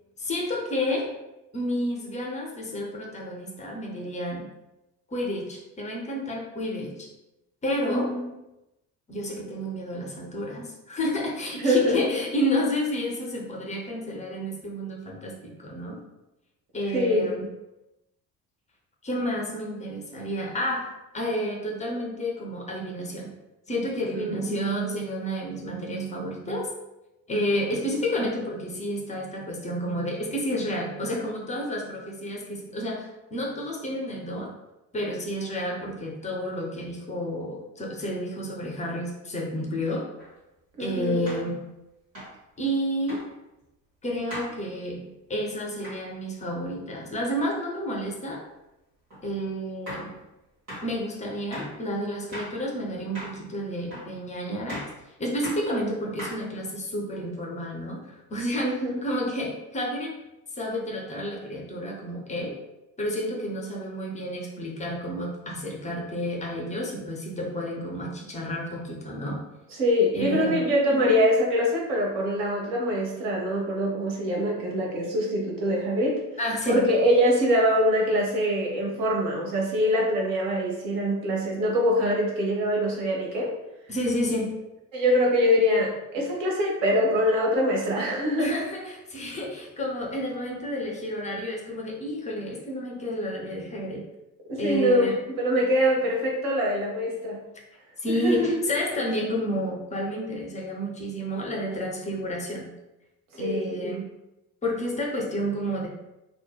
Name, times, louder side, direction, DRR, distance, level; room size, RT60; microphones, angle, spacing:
voice 1, 0.2-1.1 1.5-4.4 5.1-7.1 7.6-8.3 9.1-16.0 16.7-17.5 19.0-23.3 23.7-26.7 27.3-34.5 34.9-40.1 40.8-41.6 42.6-43.2 44.0-48.4 49.2-50.1 50.8-54.8 55.2-60.1 60.5-62.6 63.0-69.4 70.1-71.1 76.4-76.8 83.9-84.5 88.4-94.1 94.6-95.2 98.0-102.7 103.4-104.1 104.6-105.9, equal, 15° left, -1 dB, 0.4 m, -30 dB
voice 2, 7.8-8.2 11.5-12.0 16.9-17.3 24.1-24.5 40.8-41.2 58.6-59.0 69.7-76.2 76.7-83.5 84.9-88.6 94.5-97.4 98.1-98.6 103.3-103.8, equal, 60° right, -2 dB, 0.9 m, -24 dB
sound 1, 40.2-40.3 41.3-41.5 42.1-42.4 43.1-43.3 44.3-44.6 45.8-46.0 49.1-49.2 49.9-50.1 50.7-50.9 51.5-51.8 52.3-52.6 53.1-53.4 53.9-54.1 54.7-55.0 55.4-55.7 56.2-56.7, equal, 90° right, 1.1 m, -38 dB
2.6 x 2.1 x 2.2 m, 0.93 s
figure-of-eight pair, 50°, 50 cm